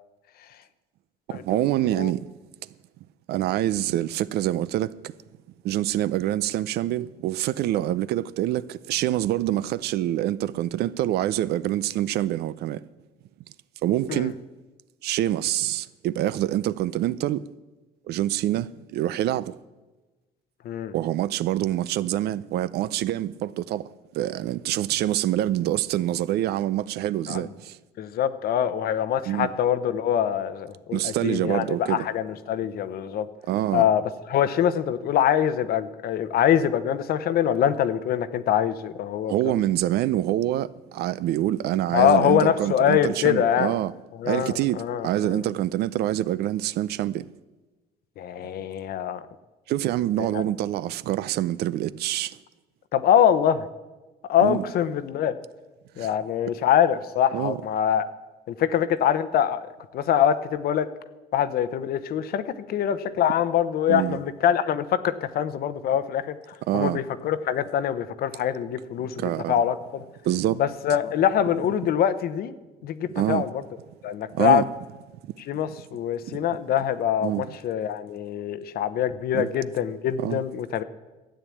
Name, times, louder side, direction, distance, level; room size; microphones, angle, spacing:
voice 1, 1.3-2.3 3.3-5.1 5.6-12.8 13.8-14.4 15.0-17.4 18.1-19.6 20.9-27.8 29.3-29.5 30.9-32.1 33.5-33.9 39.3-43.9 44.2-47.2 49.7-52.4 54.4-54.6 56.0-56.1 57.3-57.6 63.9-64.2 66.7-67.0 69.2-69.6 70.2-70.6 73.2-73.4 74.3-74.6 76.3-76.4 77.2-77.4 79.3-79.5 80.2-80.4, right 13 dB, 75° right, 0.5 m, -26 dB
voice 2, 20.6-20.9 27.3-27.5 28.0-33.3 33.7-34.0 34.3-39.6 41.9-43.7 44.2-45.4 48.2-49.2 50.2-50.4 52.9-53.7 54.3-55.4 56.0-58.1 58.6-59.6 59.9-60.9 61.3-66.4 66.7-70.1 70.6-72.5 72.8-73.5 74.0-74.7 75.4-80.8, left 9 dB, 65° left, 0.9 m, -24 dB
13.0 x 8.9 x 8.5 m
cardioid pair, 110°, 17 cm